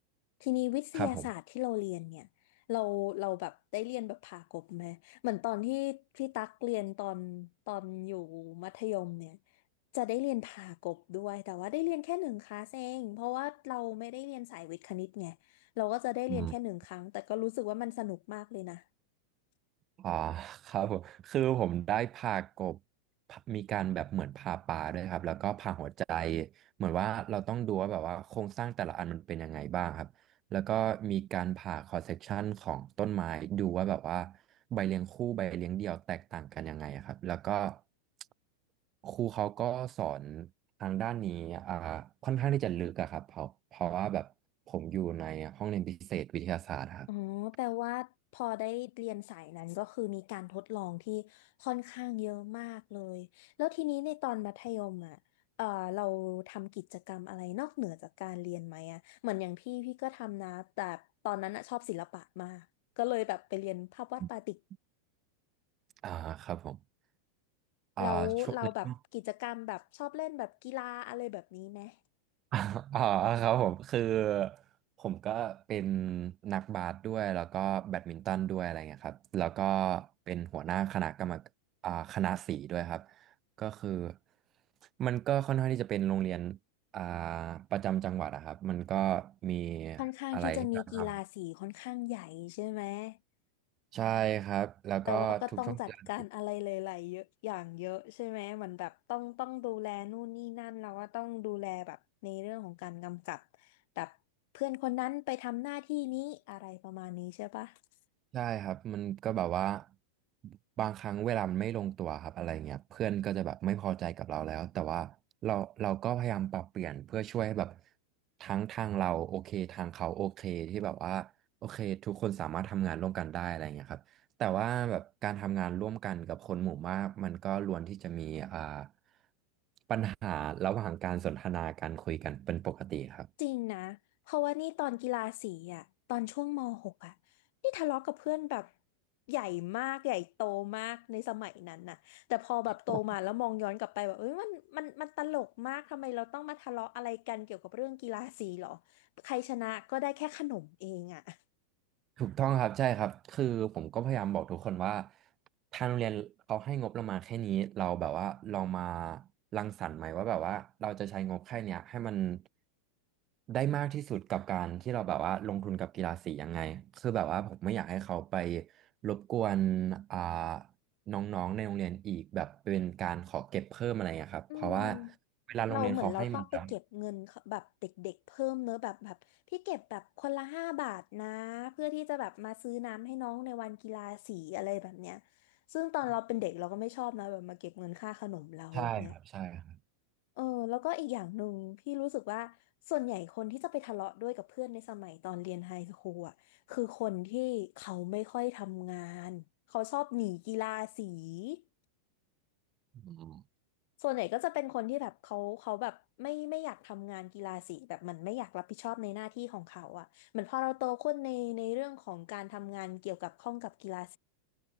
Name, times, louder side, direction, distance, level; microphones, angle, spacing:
voice 1, 0.4-2.3 2.7-9.4 9.9-15.4 15.8-18.8 47.1-55.2 55.6-62.7 63.0-64.6 68.0-71.9 90.0-93.2 95.1-103.4 104.0-104.2 104.5-107.7 133.4-134.0 134.3-137.1 137.6-138.7 139.3-148.8 149.2-151.4 174.5-175.1 175.7-179.2 179.5-185.2 185.7-189.1 190.4-192.6 192.9-196.3 196.7-199.4 199.7-201.6 204.0-214.2, left 23 dB, 50° left, 0.7 m, -37 dB
voice 2, 20.0-22.8 23.3-26.5 26.8-30.1 30.5-34.4 34.7-37.8 39.0-40.5 40.8-44.3 44.7-47.1 64.2-64.3 66.0-66.8 68.0-68.3 68.8-68.9 72.5-74.6 75.0-81.5 81.8-83.1 83.6-84.2 85.0-86.6 86.9-90.0 90.3-91.1 93.9-95.8 108.3-109.9 110.4-115.1 115.4-117.8 118.4-121.3 121.6-124.0 124.4-128.9 129.9-133.3 142.9-143.0 152.2-155.1 155.7-162.4 163.5-168.7 169.0-170.7 171.1-175.1 175.5-176.7 188.7-189.6 203.0-203.4, right 12 dB, 30° right, 0.4 m, -34 dB
figure-of-eight pair, 90°, 0 cm